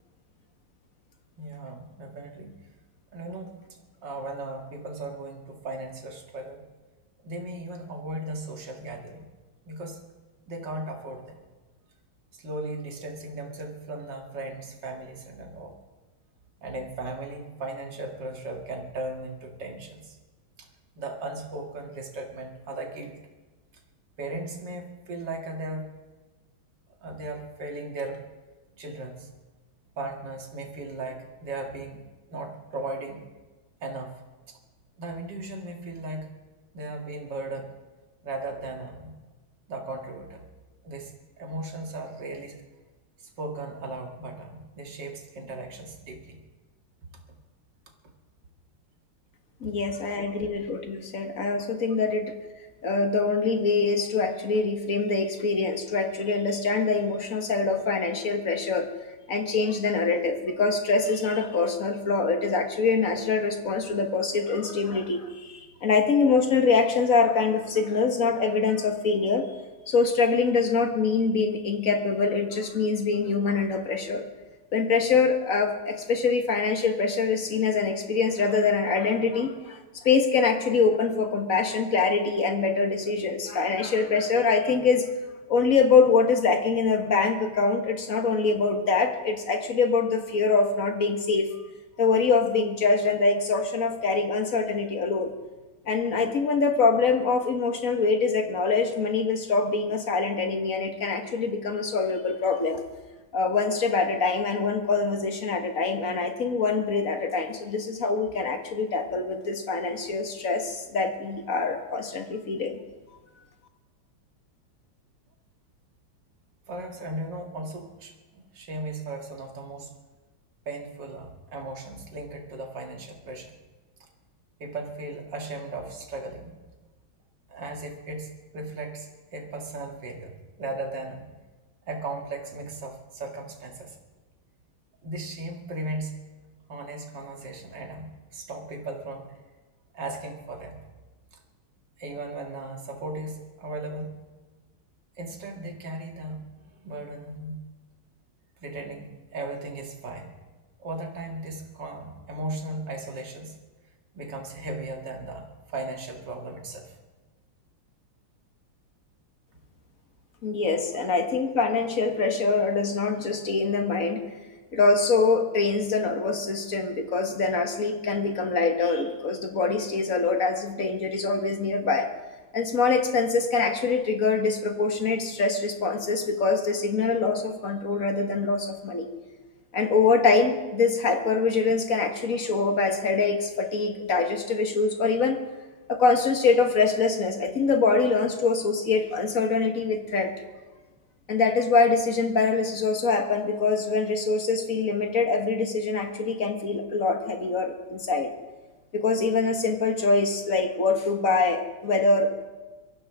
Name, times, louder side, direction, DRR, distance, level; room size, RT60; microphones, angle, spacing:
voice 1, 1.4-2.5 3.1-3.6 4.0-6.6 7.2-9.3 9.7-10.0 10.5-11.4 12.4-15.7 16.6-20.2 20.6-20.7 21.0-23.2 24.2-26.0 27.0-28.2 28.7-29.3 30.0-33.3 33.8-34.2 34.5-34.6 35.0-36.3 36.7-37.7 38.2-39.1 39.7-40.4 40.8-42.6 43.2-46.4 50.1-50.4 116.7-120.0 120.7-123.5 124.6-126.5 127.5-130.3 130.6-131.4 131.9-134.0 135.0-136.1 136.7-139.4 139.9-140.8 141.3-141.4 142.0-144.2 145.2-146.5 146.7-147.6 148.6-150.3 150.8-153.5 154.1-157.0, right 2 dB, 55° right, 2 dB, 2.5 m, -36 dB
voice 2, 49.6-52.3 52.8-58.9 59.3-69.5 69.9-74.2 74.7-79.8 80.0-85.1 85.5-91.5 92.0-95.3 95.9-102.8 103.3-112.8 160.4-164.2 164.7-172.1 172.5-179.1 179.7-185.4 185.9-190.3 191.3-198.3 198.9-202.4, left 4 dB, 45° left, 5 dB, 1.6 m, -24 dB
23.0 x 15.0 x 3.6 m, 1.2 s
omnidirectional pair, 2.3 m